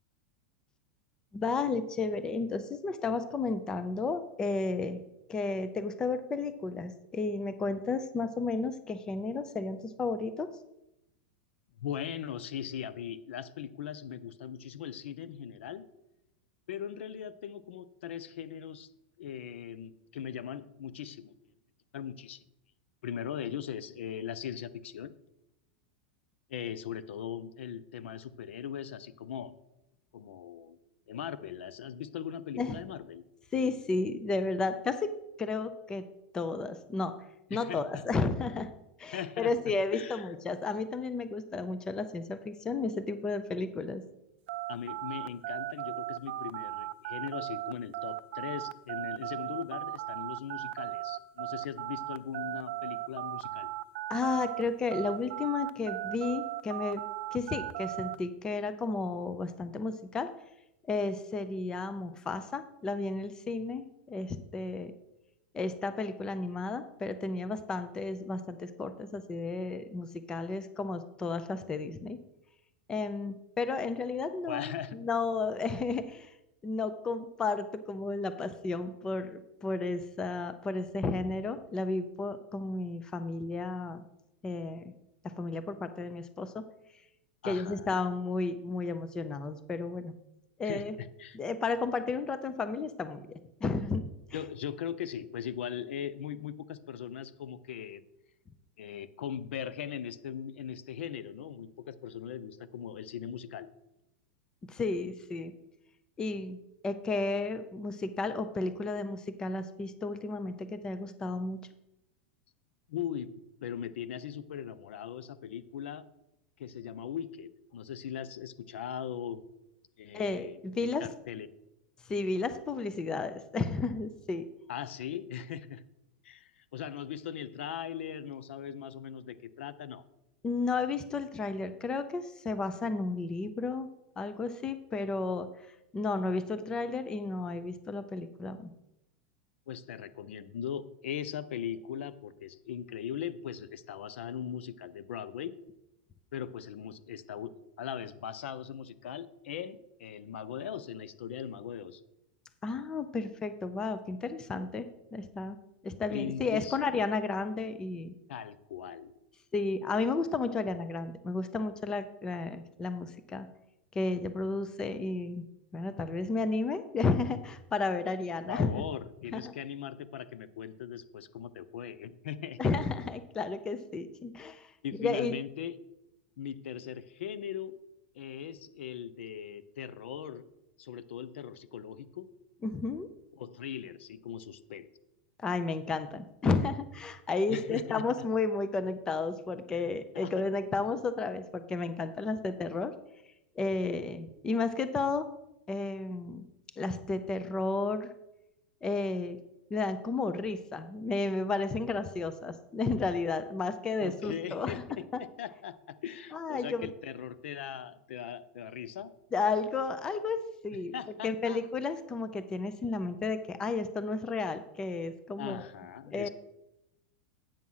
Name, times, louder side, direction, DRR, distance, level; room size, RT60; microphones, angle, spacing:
voice 1, 1.3-5.0 5.3-10.5 32.6-32.8 33.5-36.0 36.3-37.1 37.5-38.7 39.0-44.0 54.1-57.0 57.3-60.3 60.9-64.9 65.5-72.2 72.9-76.3 76.6-84.0 84.4-84.9 85.4-86.7 87.4-90.1 90.6-91.0 91.3-93.3 93.6-94.0 94.3-94.4 104.7-105.5 106.2-106.6 106.8-111.6 120.1-121.1 122.1-124.4 130.4-133.9 134.2-135.5 135.9-138.7 152.6-155.6 155.8-158.1 159.5-163.5 163.9-165.5 165.7-168.8 169.3-169.5 172.6-174.7 175.0-175.3 182.6-183.1 185.4-192.9 193.6-195.3 195.7-196.5 196.8-198.1 198.8-199.4 199.7-204.8 205.1-205.2 206.3-206.9 209.3-215.7 216.1-216.3, left 3 dB, 10° left, 12 dB, 0.4 m, -33 dB
voice 2, 11.8-15.8 16.7-18.9 19.2-21.3 21.9-22.4 23.0-25.1 26.5-29.6 30.1-30.8 31.1-33.2 37.5-38.0 39.1-40.2 44.7-53.7 74.5-75.0 87.4-88.0 90.6-91.4 94.3-98.0 98.8-103.7 112.9-113.3 113.6-116.0 116.6-119.4 120.0-120.6 121.0-121.5 124.7-125.8 126.2-130.0 139.7-145.5 146.3-152.0 156.1-156.8 158.3-159.1 168.5-172.6 174.8-175.8 176.4-177.8 178.2-180.4 180.8-182.3 183.4-184.9 187.5-188.0 190.1-190.4 204.0-209.1 210.9-211.6 215.4-216.3, left 9 dB, 90° left, 15 dB, 0.6 m, -39 dB
sound 1, 44.5-54.6 54.9-58.2, right 16 dB, 65° right, 0.4 m, -37 dB
8.8 x 6.2 x 5.5 m, 0.86 s
supercardioid pair, 170°, 6 cm